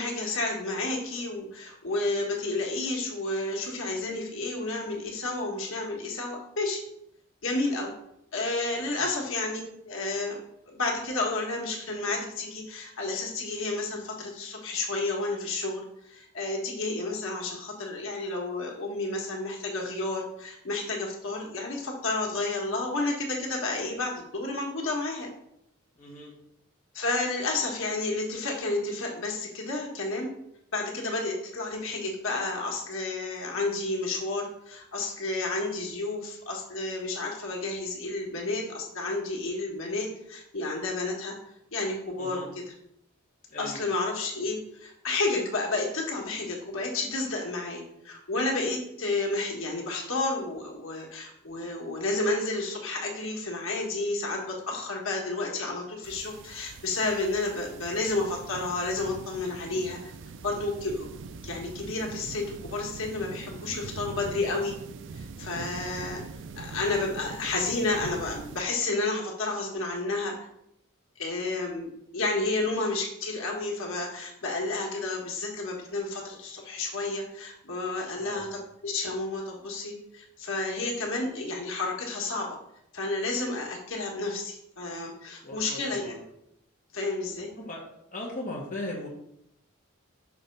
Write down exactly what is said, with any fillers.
حاجة أساعد معاكِ و وما تقلقيش وشوفي عايزاني في إيه ونعمل إيه سوا ومش نعمل إيه سوا، ماشي، جميل أوي. آآ للأسف يعني آآ بعد كده أقول لها مش كان ميعادِك تيجي على أساس تيجي هي مثلًا فترة الصبح شوية وأنا في الشغل، آآ تيجي هي مثلًا عشان خاطر يعني لو أمي مثلًا محتاجة غيار، محتاجة فطار، يعني تفطّرها تغيّر لها وأنا كده، كده بقى إيه، بعد الضهر موجودة معاها. اهم. فللأسف يعني الاتفاق كان اتفاق بس كده كلام، بعد كده بدأت تطلع لي بحجج بقى أصل عندي مشوار، أصل عندي ضيوف، أصل مش عارفة باجهّز إيه للبنات، أصل عندي إيه للبنات، هي عندها بناتها يعني كبار اهم. وكده، أصل ما أيوه. أعرفش إيه، حِجَج بقى، بقت تطلع بحِجَج وما بقتش تصدق معايا، وأنا بقيت مح يعني باحتار و و و ولازم أنزل الصبح أجري في ميعادي، ساعات باتأخّر بقى دلوقتي على طول في الشغل بسبب إن أنا ب ب لازم أفطّرها، لازم أطّمن عليها، برضه ك يعني كبيرة في السِن، كبار السِن ما بيحبّوش يفطروا بدري أوي، ف أنا بابقى حزينة، أنا ب باحس إن أنا هافطّرها غصبٍ عنّها. آمم، يعني هي نومها مش كتير أوي، فب باقلّقها كده بالذات لمّا بتنام فترة الصبح شوية، باقلّقها آه. طَب معلش يا ماما، طَب بُصّي، فهي كمان يعني حركتها صعبة، فأنا لازم أأكّلها بنَفْسي، آه، آه فمشكلة يعني، طبعًا. فاهم إزاي؟ طبعًا آه طبعًا فاهم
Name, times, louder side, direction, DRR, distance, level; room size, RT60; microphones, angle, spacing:
voice 1, 0.0-6.8 7.4-7.9 8.3-10.4 10.7-25.3 26.9-30.3 30.7-41.3 41.7-42.5 43.6-60.1 60.4-61.1 61.4-64.7 65.1-66.2 66.5-70.5 71.2-78.5 78.8-82.6 82.9-86.2 86.9-87.5, left 2 dB, 75° left, -1 dB, 1.4 m, -31 dB
voice 2, 8.8-9.1 26.0-26.3 42.2-42.5 43.5-43.9 78.0-78.5 85.4-86.3 87.2-87.8 88.1-89.1, left 1 dB, 35° left, -3 dB, 1.1 m, -39 dB
sound 1, 56.0-68.6, right 4 dB, 60° right, 0.4 m, -43 dB
5.9 x 3.4 x 5.3 m, 0.76 s
head